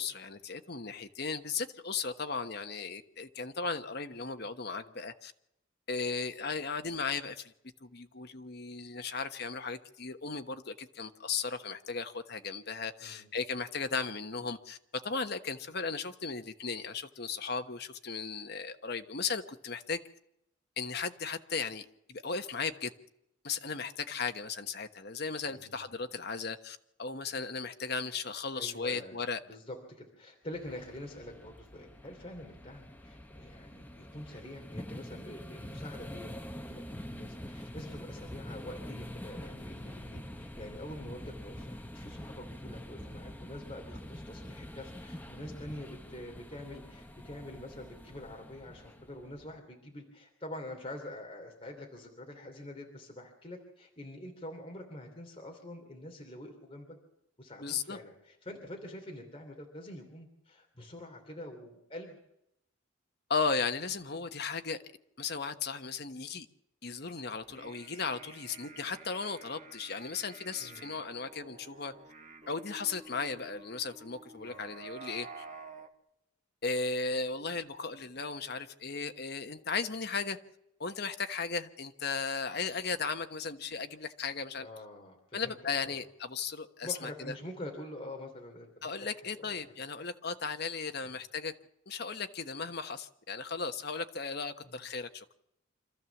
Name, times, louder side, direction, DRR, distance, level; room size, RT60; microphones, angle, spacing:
voice 1, 0.0-5.3 5.9-7.5 7.8-14.8 15.0-20.0 20.8-22.9 23.4-29.4 57.6-58.0 63.3-64.8 65.2-66.5 66.8-71.9 72.5-75.4 76.6-80.4 80.8-84.7 85.3-87.3 88.8-91.5 91.9-95.2, left 4 dB, 50° left, 7 dB, 1.2 m, -36 dB
voice 2, 25.5-25.9 28.5-29.2 29.5-56.9 57.4-62.2 70.6-70.9 74.4-74.6 84.6-85.6 85.8-86.0 86.8-89.8 91.0-91.1 94.6-94.8, left 1 dB, 25° left, 2 dB, 3.1 m, -46 dB
sound 1, 30.5-49.6, equal, 10° left, 0.9 m, -45 dB
sound 2, 67.4-75.9, right 3 dB, 35° right, 1.5 m, -50 dB
26.0 x 14.0 x 7.2 m, 0.80 s
head